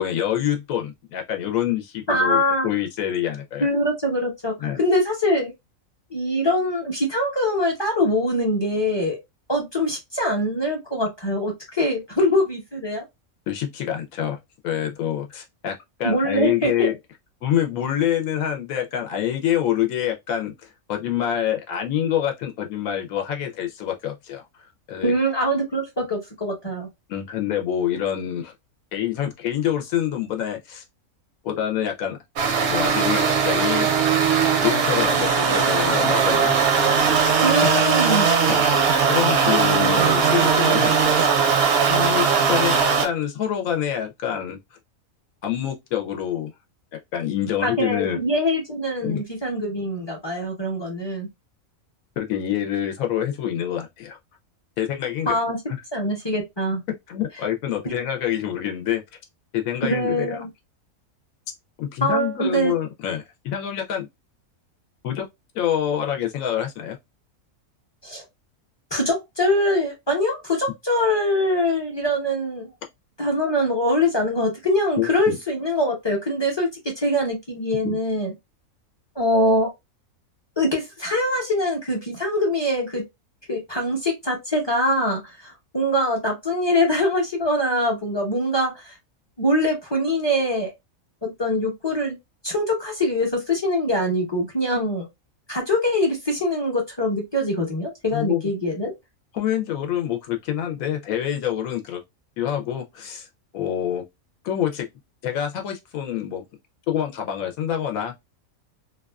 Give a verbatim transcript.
뭐 여윳돈 약간 요런 식으로 아. 보여 있어야 되지 않을까요? 그렇죠, 그렇죠. 네. 근데 사실 이런 비상금을 따로 모으는 게 어 좀 쉽지 않을 것 같아요. 어떻게 방법이 있으세요? 좀 쉽지가 않죠. 그래도 약간 몰래. 알게 보면 몰래는 하는데 약간 알게 모르게 약간 거짓말 아닌 것 같은 거짓말도 하게 될 수밖에 없죠. 그래서 음. 아 근데 그럴 수밖에 없을 것 같아요. 음 근데 뭐 이런 개인 상 개인적으로 쓰는 돈보다 보다는 약간 약간 서로 간에 약간 암묵적으로 약간 인정을 해 다들 주는 이해해 주는 음. 비상금인가 봐요, 그런 거는. 그렇게 이해를 서로 해 주고 있는 것 같아요. 제 생각엔 그래요. 아 쉽지 않으시겠다. 와이프는 어떻게 생각하실지 모르겠는데 제 생각엔 네. 그래요. 음 아 네. 비상금은 네. 비상금은 약간 부적절하게 생각을 하시나요? 부적절 아니요. 부적절이라는 단어는 어울리지 않는 것 같아요. 그냥 그럴 수 있는 것 같아요. 근데 솔직히 제가 느끼기에는 어 이렇게 사용하시는 그 비상금의 그 그 방식 자체가 뭔가 나쁜 일에 사용하시거나 뭔가 뭔가 몰래 본인의 어떤 욕구를 충족하시기 위해서 쓰시는 게 아니고 그냥 가족의 일에 쓰시는 것처럼 느껴지거든요, 제가 뭐 느끼기에는. 표면적으로는 뭐 그렇긴 한데 대외적으로는 그렇기도 하고 어 그 뭐 제 제가 사고 싶은 뭐 조그만 가방을 산다거나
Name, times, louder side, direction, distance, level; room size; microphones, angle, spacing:
voice 1, 0.0-3.7 4.6-4.8 13.5-14.4 14.6-15.7 16.0-16.9 17.4-24.4 24.9-25.2 27.1-28.5 28.9-30.8 31.4-32.2 32.7-34.0 34.6-36.5 37.6-37.7 38.5-38.6 39.1-41.3 41.9-42.8 43.0-44.6 45.4-46.5 47.1-48.2 49.0-49.2 52.2-54.2 54.8-55.3 55.7-55.8 57.1-59.0 59.5-60.4 61.8-64.1 65.0-65.3 65.5-67.0 75.0-75.4 77.8-78.0 98.1-98.4 99.3-102.0 102.4-103.3 103.5-104.0 104.4-104.9 105.2-106.4 106.9-108.2, left 10 dB, 80° left, 1.0 m, -26 dB
voice 2, 2.1-2.7 3.6-5.5 6.1-9.2 9.5-13.0 16.0-16.9 25.0-26.9 37.4-38.3 47.6-51.3 55.3-55.6 55.9-56.8 59.8-60.5 62.0-62.7 68.0-68.2 68.9-72.7 73.2-78.3 79.2-79.7 80.6-83.0 83.5-89.0 89.4-90.7 91.2-92.2 92.4-95.1 95.5-98.9, left 1 dB, 25° left, 0.6 m, -23 dB
sound 1, 32.4-43.1, right 6 dB, 60° right, 0.7 m, -19 dB
2.5 x 2.3 x 2.3 m
omnidirectional pair, 1.4 m